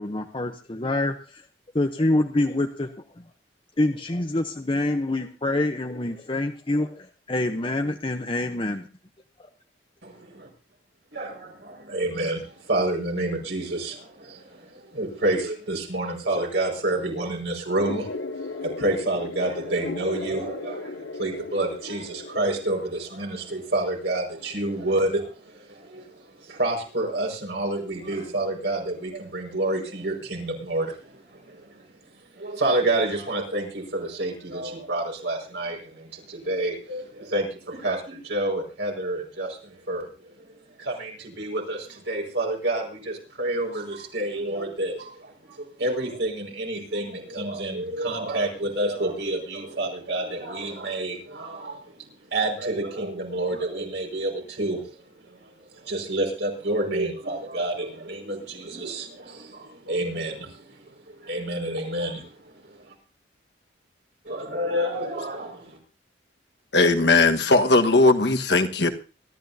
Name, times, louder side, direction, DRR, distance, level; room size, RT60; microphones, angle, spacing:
voice 1, 0.0-1.4 1.7-2.9 3.8-8.9, left 2 dB, 30° left, 5 dB, 0.8 m, -26 dB
voice 2, 10.0-10.5 11.1-18.1 18.3-62.9 64.2-65.8, right 1 dB, 65° right, 1 dB, 5.4 m, -29 dB
sound 1, 17.8-22.8, left 3 dB, 85° left, 0.9 m, -36 dB
voice 3, 66.7-68.9, left 3 dB, 60° left, 6 dB, 1.4 m, -18 dB
24.0 x 13.0 x 2.7 m, 0.33 s
head